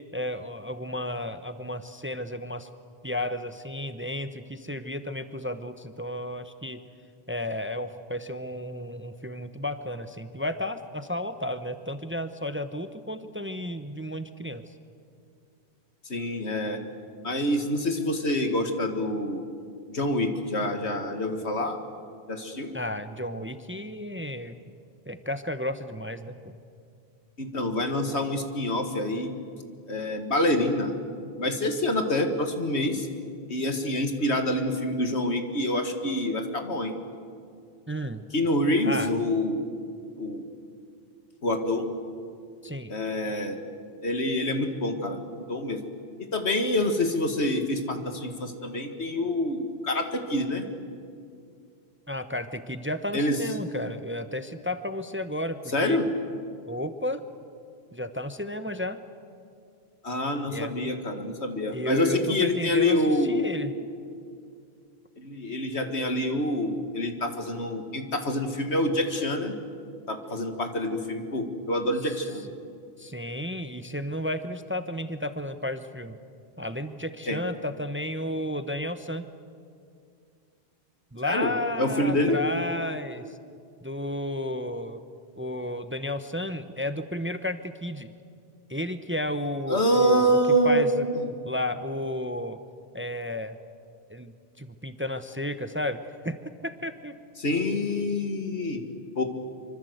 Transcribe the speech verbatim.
é, alguma, algumas cenas, algumas piadas assim dentro que servia também para os adultos. Então eu acho que é, é um- vai ser um, um filme muito bacana assim, que vai estar na sala lotada, né? Tanto de, só de adulto quanto também de um monte de criança. Sim, é. Mas não sei se você gosta do John Wick. Já, já, já ouviu falar? Já assistiu? Ah, John Wick é casca grossa demais, né? Pô? Então, vai lançar um spin-off aí, é, Ballerina. Vai ser esse ano até, próximo mês. E assim, é inspirado ali no filme do John Wick. E eu acho que vai ficar bom, hein? Hum. Keanu Reeves, o, Ah, o, o ator, sim. é, ele, ele é muito bom, cara. Muito bom mesmo. E também, eu não sei se você fez parte da sua infância também, tem o Karate Kid, né? Ah, Karate Kid já tá no cinema, Eles. cara. Eu ia até citar pra você agora, Sério? porque, opa, já tá no cinema já. Ah, não E é- sabia, cara, não sabia. Mas eu eu, sei eu tô que ele tem pretendendo ali assistir o. ele. Ele, ele já tem ali o. Ele tá fazendo. Quem tá fazendo o filme é o Jack Chan, né? Tá fazendo parte ali do filme. Pô, eu adoro o Jack Chan. Sim, e você não vai acreditar também quem tá fazendo parte do filme. Além do Jack Chan, tá Quem? também o Daniel San. Sério? É o Lá filho dele? atrás do o Daniel San é do primeiro Karate Kid. Ele que é o, o, o que faz Ah! lá o é, ele, tipo pintando a cerca, sabe? Sim! Pô,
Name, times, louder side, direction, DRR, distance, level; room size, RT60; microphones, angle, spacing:
voice 1, 0.1-2.7 3.0-6.8 7.3-14.7 22.7-24.6 25.1-26.5 37.9-38.2 38.8-39.1 42.6-42.9 52.1-56.0 56.7-57.2 57.9-59.0 60.5-60.7 61.7-63.0 63.3-63.7 73.0-76.2 76.6-79.2 81.1-83.4 83.8-85.0 85.4-88.1 88.7-90.4 90.6-91.0 91.4-92.6 92.9-93.6 94.1-97.2, left 1 dB, 10° right, 10 dB, 0.8 m, -33 dB
voice 2, 16.1-16.8 17.2-19.4 19.9-21.8 22.3-22.7 27.4-29.3 29.9-30.9 31.4-33.1 33.5-36.9 38.3-39.6 40.2-40.4 41.4-41.9 42.9-43.6 44.0-45.2 45.5-45.9 46.2-50.7 53.1-53.4 55.7-56.1 60.0-63.5 65.2-69.5 70.1-72.4 77.3-77.4 81.2-81.5 81.8-82.4 89.7-90.9 91.1-91.3 97.4-98.8 99.2-99.3, left 1 dB, 85° left, 6 dB, 2.2 m, -26 dB
25.0 x 25.0 x 8.0 m, 2.3 s
omnidirectional pair, 1.1 m